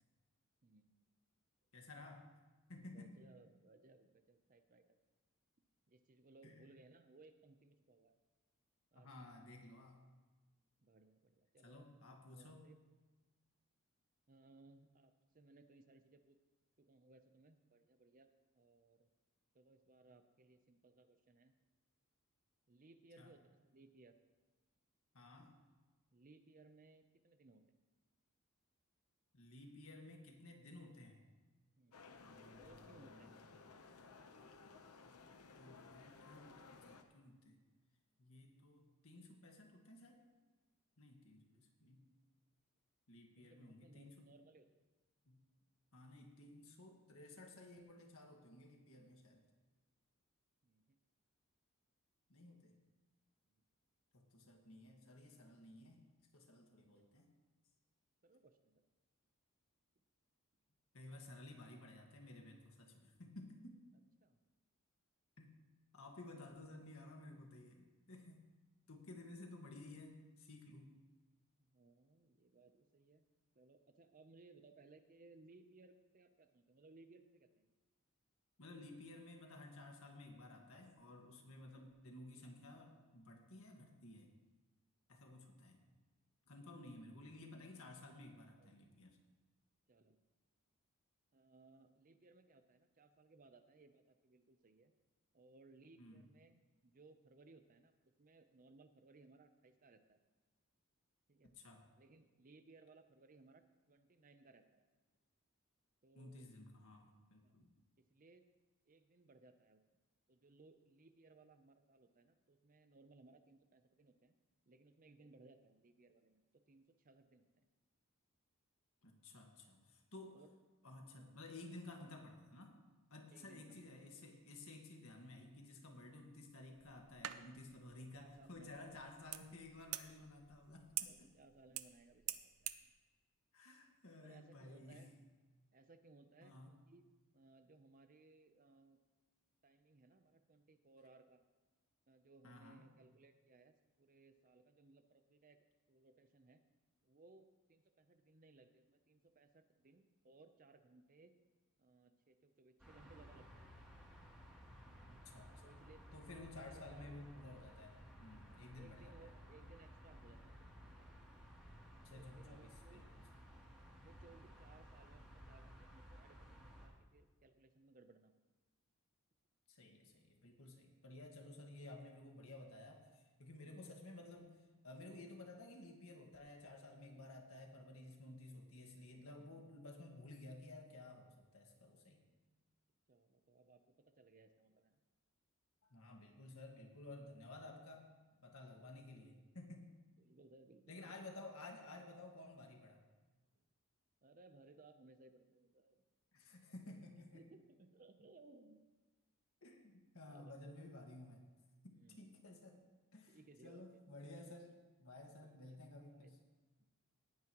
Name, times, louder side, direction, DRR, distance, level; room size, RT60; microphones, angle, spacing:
voice 1, 1.7-2.2 2.7-3.2 6.4-6.7 8.9-10.0 11.6-12.6 23.2-23.3 25.1-25.5 29.3-31.2 32.2-33.5 35.6-37.6 38.2-40.2 41.0-42.0 43.1-44.2 45.3-45.4 45.9-49.4 52.3-52.7 54.1-56.1 56.3-57.3 60.9-63.8 65.4-65.5 65.9-68.5 68.9-70.9 78.6-84.3 85.1-85.8 86.5-89.2 96.0-96.2 101.4-101.9 106.1-107.7 119.0-120.4 120.8-122.8 123.1-131.3 133.5-135.0 136.4-136.8 142.4-142.9 155.3-155.7 156.1-159.3 162.0-163.0 169.7-174.6 174.8-182.2 185.8-188.1 188.4-189.9 190.9-193.0 196.3-197.4 199.6-201.4 201.8-202.8 203.1-204.7 205.0-206.3, left 2 dB, 65° left, 2 dB, 1.7 m, -55 dB
voice 2, 2.8-5.0 5.9-8.2 8.9-9.3 10.8-12.8 14.3-16.4 16.8-18.3 18.5-19.1 19.5-21.5 22.7-24.2 26.1-27.6 31.8-32.0 32.6-33.4 38.3-38.5 41.5-41.7 43.4-44.7 50.6-51.0 53.5-53.6 56.8-57.0 58.2-58.8 64.2-64.4 71.6-73.2 73.5-77.7 85.3-85.5 88.6-88.7 89.9-90.2 91.3-94.9 95.3-97.9 98.2-100.2 101.3-101.6 102.0-104.9 106.0-106.5 107.4-107.6 108.0-108.5 108.9-110.0 110.3-114.3 114.7-117.7 120.3-120.5 121.2-121.4 123.3-123.8 128.0-128.9 131.0-132.9 134.2-135.1 135.7-137.1 137.3-139.0 139.6-141.4 142.1-145.6 145.9-146.6 147.0-151.3 151.8-153.8 155.6-156.1 156.6-157.3 158.4-161.1 162.1-163.1 163.7-168.3 173.6-173.9 178.3-178.5 183.1-185.0 189.2-189.4 190.2-191.4 194.2-196.0 197.3-198.8 200.2-200.6 202.0-202.3 203.3-203.9 204.7-204.8 205.4-205.8 206.1-206.3, right 3 dB, 40° right, 9 dB, 0.6 m, -65 dB
sound 1, 31.9-37.0, left 4 dB, 85° left, 0.9 m, -58 dB
sound 2, 126.8-132.9, right 13 dB, 75° right, 0.6 m, -49 dB
sound 3, 152.8-166.9, equal, 5° right, 2.7 m, -58 dB
18.0 x 9.6 x 3.0 m, 1.2 s
head